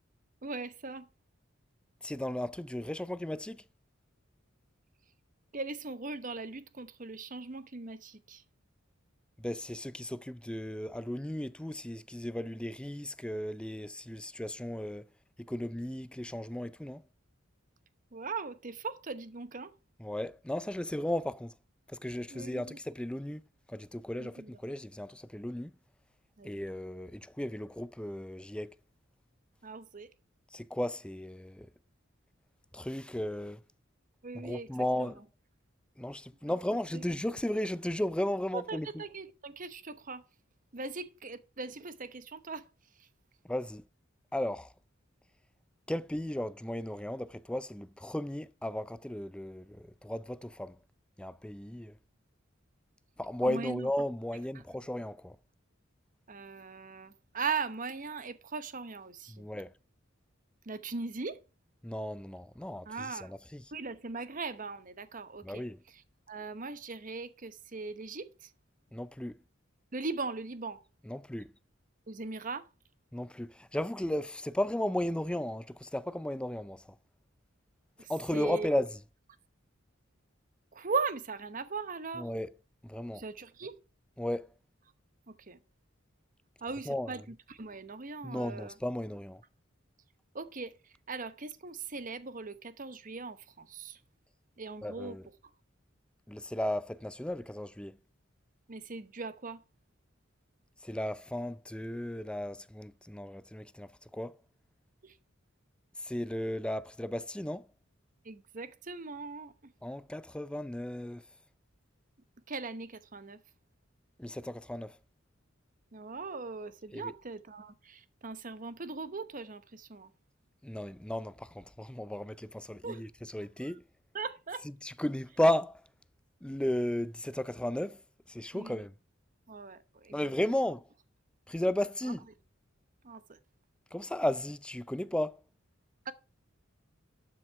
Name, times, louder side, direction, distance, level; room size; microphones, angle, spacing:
voice 1, 0.4-1.1 5.5-8.4 18.1-19.7 22.3-22.8 24.2-24.6 26.4-26.7 29.6-30.1 34.2-34.7 35.0-35.1 36.4-36.6 36.9-37.0 38.5-40.2 40.7-42.7 43.0-43.1 53.4-53.9 54.5-54.6 56.3-59.5 60.6-61.4 62.9-63.4 63.7-66.0 66.3-68.5 69.9-70.8 72.1-72.7 78.0-78.8 80.7-82.3 83.1-83.8 85.3-85.6 86.6-88.7 90.3-94.0 94.6-95.2 98.7-99.6 105.0-105.2 108.2-109.7 112.5-113.4 115.9-120.1 122.8-123.1 124.1-124.7 128.5-128.8 129.5-130.2 130.5-130.6 132.0-132.2 133.0-133.4 136.0-136.1, right 4 dB, 40° right, 0.9 m, -39 dB
voice 2, 2.0-3.6 9.4-15.1 15.4-17.0 20.0-21.5 21.9-23.4 23.7-25.7 26.4-28.8 30.5-31.7 32.7-33.6 34.3-35.2 36.0-38.9 43.4-43.8 44.3-44.7 45.9-50.8 51.2-52.0 53.2-55.4 59.3-59.7 61.8-63.6 65.4-65.8 68.9-69.4 71.1-71.5 73.1-76.9 78.1-79.0 82.2-82.5 82.8-83.2 84.2-84.5 86.9-87.1 88.2-89.4 94.8-95.2 96.3-98.0 100.8-104.4 106.0-107.7 109.8-111.2 114.2-115.0 116.9-117.1 120.6-123.8 124.8-125.8 126.4-128.0 128.3-128.9 130.1-130.8 131.5-132.3 133.9-135.4, left 1 dB, 5° left, 0.4 m, -35 dB
12.0 x 6.2 x 4.5 m
head